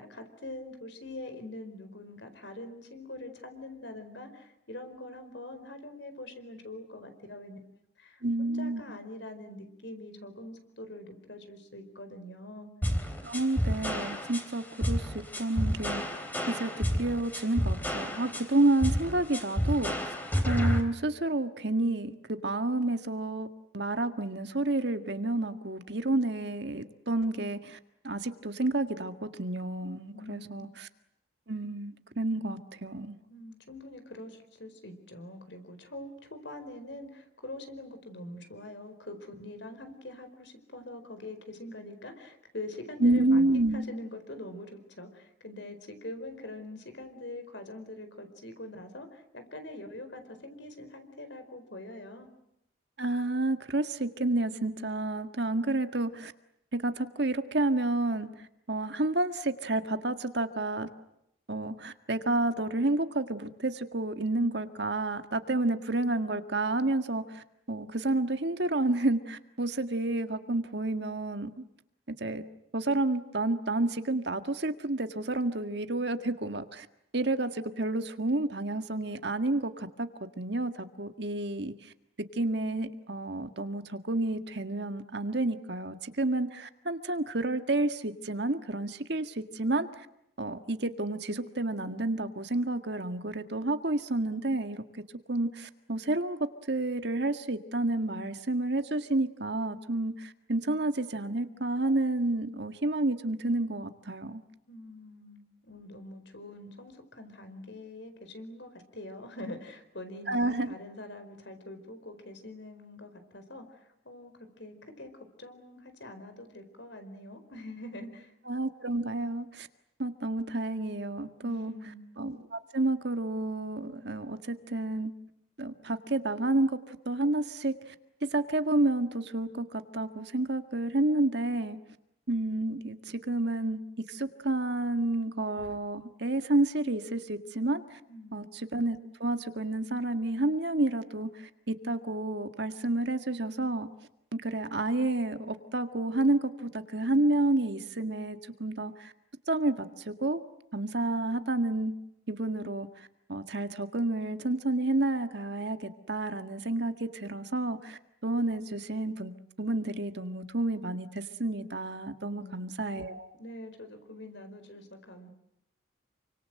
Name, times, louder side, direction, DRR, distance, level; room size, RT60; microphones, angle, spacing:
voice 1, 0.0-7.6 8.0-12.7 30.1-30.8 33.3-43.5 43.7-52.3 104.7-118.3 121.4-122.1 138.1-138.5 162.3-162.8 163.4-165.3, left 1 dB, 65° left, 9 dB, 4.7 m, -44 dB
voice 2, 8.2-8.8 13.2-20.1 20.5-23.5 23.7-27.8 28.0-30.9 31.5-33.2 43.0-43.8 53.0-56.3 56.7-60.9 61.5-71.6 72.2-72.4 72.7-76.9 77.1-80.1 80.4-81.9 82.3-90.1 90.4-94.8 95.3-104.4 110.3-110.7 118.5-119.7 120.0-121.7 122.2-125.1 125.6-128.0 128.2-131.8 132.3-133.8 134.1-138.0 138.3-143.9 144.3-149.1 149.5-150.4 150.7-151.9 152.3-159.3 159.6-163.3, right 2 dB, 55° right, 8 dB, 1.8 m, -30 dB
sound 1, 12.8-20.8, equal, 10° left, 3.3 m, -30 dB
29.0 x 25.0 x 7.9 m, 0.81 s
head